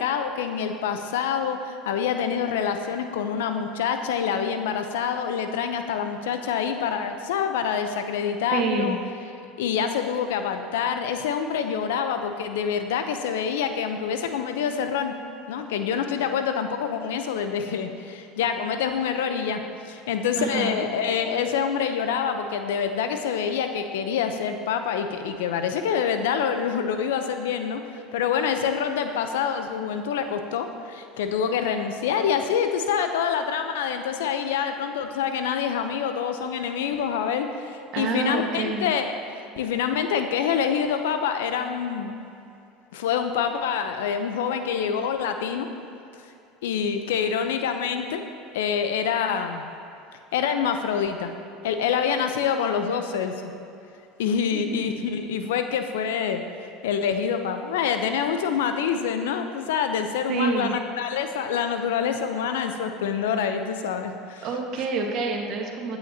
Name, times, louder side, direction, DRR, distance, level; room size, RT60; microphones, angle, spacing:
voice 1, 0.0-9.0 9.6-15.1 15.5-27.8 28.1-39.1 39.6-42.1 42.9-45.7 46.6-48.2 48.5-49.6 50.3-51.3 51.6-53.3 54.2-56.4 56.8-64.5, left 7 dB, 80° left, 7 dB, 0.7 m, -26 dB
voice 2, 8.5-9.0 20.4-20.8 37.9-38.9 54.2-55.0 60.3-60.7 64.4-66.0, right 4 dB, 55° right, 1 dB, 1.6 m, -28 dB
15.5 x 8.8 x 2.9 m, 2.6 s
hypercardioid pair, 85°, 0 cm